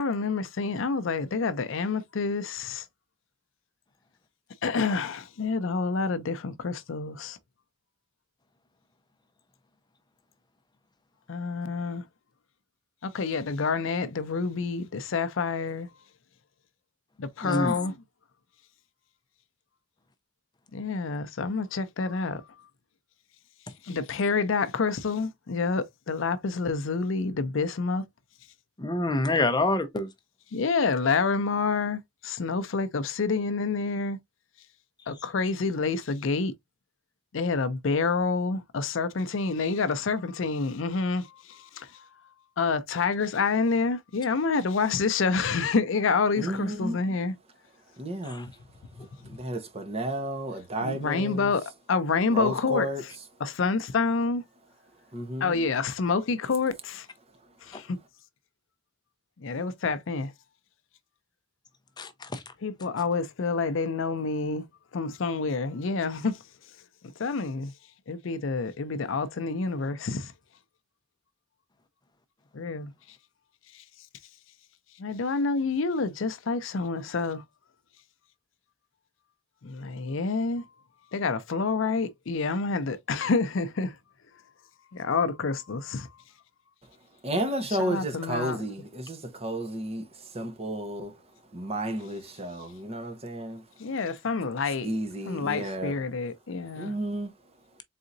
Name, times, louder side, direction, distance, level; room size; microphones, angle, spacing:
voice 1, 0.0-2.9 4.6-7.4 11.3-12.0 13.0-15.9 17.2-17.9 20.7-22.4 23.8-28.0 30.5-34.2 35.1-36.5 37.3-42.1 42.6-47.3 49.0-49.1 50.8-53.1 53.4-54.4 55.4-57.1 57.6-58.0 59.4-60.3 62.6-64.7 64.9-66.4 67.2-67.7 68.1-70.3 72.5-72.9 73.7-73.8 75.0-77.4 79.6-80.7 81.1-84.0 84.9-86.1 87.8-88.7 93.8-94.9 95.3-96.9, left 4 dB, 65° left, 0.5 m, -28 dB
voice 2, 17.4-17.8 28.8-30.1 48.2-48.5 62.0-62.5, left 2 dB, 20° left, 0.6 m, -27 dB
voice 3, 46.4-47.0 48.0-48.5 49.3-51.5 52.3-53.0 55.1-55.5 87.2-91.2 91.5-93.6 94.8-95.9 96.7-97.3, right 1 dB, 30° right, 0.9 m, -32 dB
4.1 x 3.7 x 2.6 m
head